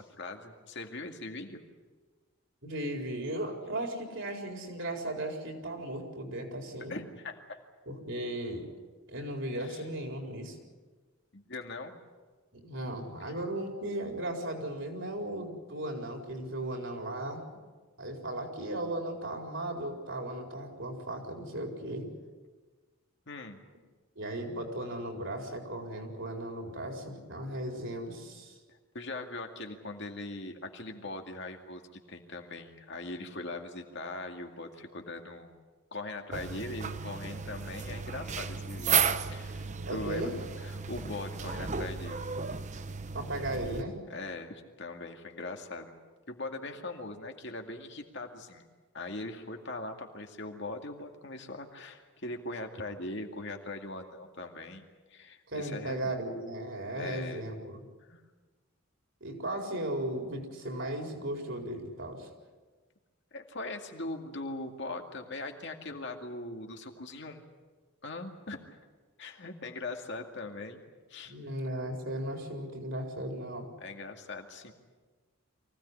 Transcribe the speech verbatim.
essa frase. Você viu esse vídeo? Vive. Eu, eu acho que quem acha isso engraçado, eu acho que ele tá morto por dentro, assim. Porque eu não vi graça nenhuma nisso. Viu não? Não, agora o que é engraçado mesmo é o do anão, que ele vê o anão lá, aí fala que ó, o anão tá armado, tá, o anão tá com a faca, não sei o quê. Hum. E aí bota o anão no braço, sai correndo com o anão no braço, é uma resenha. Tu já viu aquele quando ele, aquele bode raivoso que tem também? Aí ele foi lá visitar e o bode ficou dando, um- correndo atrás dele, ele correndo também. É engraçado esse vídeo. Tu Eu lembra? lembro. O bode correndo atrás dele. Pra pegar ele, né? É, também foi engraçado. E o bode é bem famoso, né? Que ele é bem irritadozinho. Aí ele foi pra lá pra conhecer o bode e o bode começou a querer correr atrás dele, correr atrás de um anão também. Esse Querendo pegar é, ele, né? É é, resenha, pô. E qual assim é o vídeo que você mais gostou dele e tal? é, foi esse do, do bode também. Aí tem aquele lá do, do seu cozinho. Hã? É engraçado também. Não, essa eu não achei muito engraçado, não. É engraçado, sim.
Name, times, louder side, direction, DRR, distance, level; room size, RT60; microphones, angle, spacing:
voice 1, 0.0-1.6 6.9-7.6 9.6-9.9 11.3-12.0 13.3-13.4 23.3-23.6 28.7-35.6 35.9-39.0 39.3-40.3 40.6-42.2 44.1-46.0 46.3-48.7 48.9-56.2 57.0-57.4 58.0-58.2 63.3-67.4 68.0-68.8 69.2-70.8 71.1-71.3 73.8-74.7, left 2 dB, 55° left, 3 dB, 2.2 m, -41 dB
voice 2, 2.6-6.9 7.9-8.7 9.1-10.6 12.5-17.4 18.0-22.1 24.2-28.6 39.8-40.3 43.1-44.0 55.5-57.9 59.2-62.3 71.3-73.7, right 1 dB, 60° right, 2 dB, 4.4 m, -36 dB
sound 1, 36.3-43.8, right 6 dB, 35° right, 0.9 m, -34 dB
24.0 x 17.0 x 9.8 m, 1.4 s
head